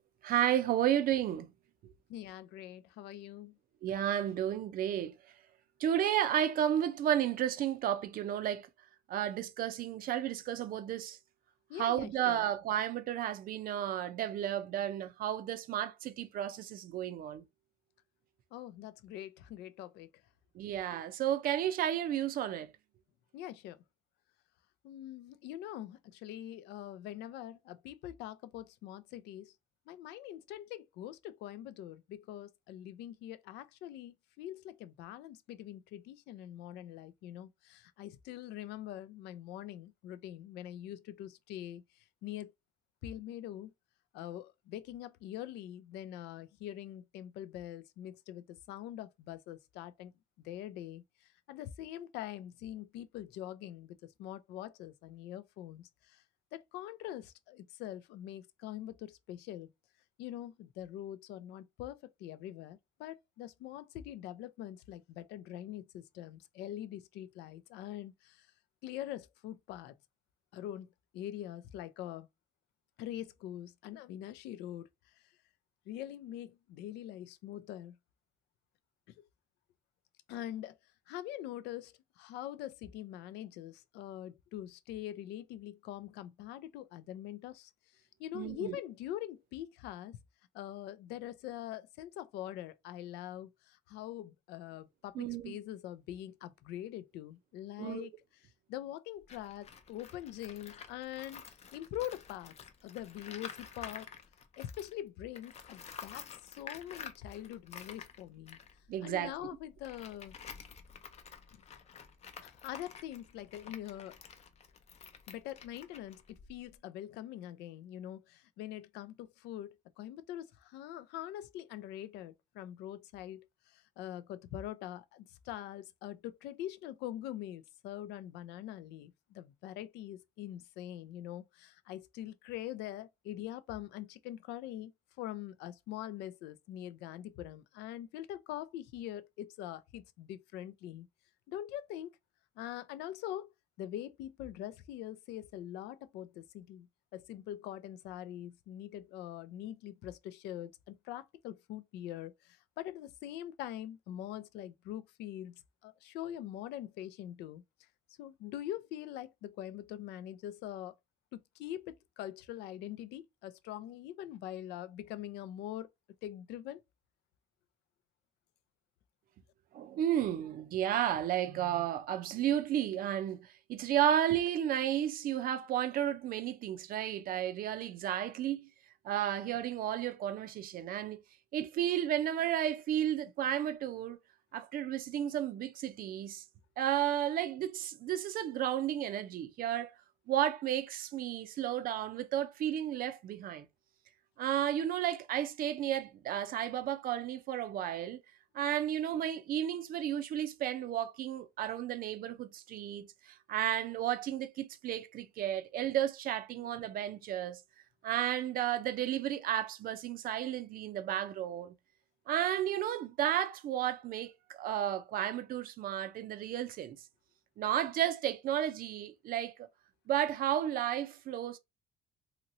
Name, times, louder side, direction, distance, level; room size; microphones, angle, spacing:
voice 1, 0.2-1.5 3.8-5.1 5.8-8.7 9.1-11.2 11.8-17.4 20.5-22.7 88.3-88.7 95.1-95.6 97.8-98.1 108.9-109.3 169.7-178.7 179.0-181.2 181.5-184.2 184.5-186.4 186.8-189.9 190.3-193.7 194.4-198.2 198.5-207.6 208.0-211.7 212.3-217.0 217.6-219.7 220.1-221.6, right 11 dB, 60° right, 0.5 m, -32 dB
voice 2, 2.1-3.6 11.7-12.4 18.5-20.1 23.3-23.8 24.8-29.5 29.9-41.8 42.2-42.5 43.0-43.7 44.1-50.1 50.4-56.2 56.5-59.7 60.2-68.5 68.8-70.0 70.5-70.9 71.1-72.3 73.0-74.9 75.9-78.0 79.1-79.3 80.3-80.8 81.1-87.7 88.2-90.2 90.5-98.2 98.7-101.4 101.7-102.5 102.8-104.1 104.6-108.6 109.0-110.3 112.4-114.2 115.3-134.9 135.2-141.1 141.5-142.1 142.6-143.5 143.8-146.9 147.1-157.6 158.2-160.9 161.3-165.9 166.2-166.8, left 12 dB, 85° left, 0.4 m, -44 dB
Tools, 99.2-105.0 105.3-116.8, left 7 dB, 40° left, 0.6 m, -50 dB
2.9 x 2.8 x 2.6 m
cardioid pair, 110°, 17 cm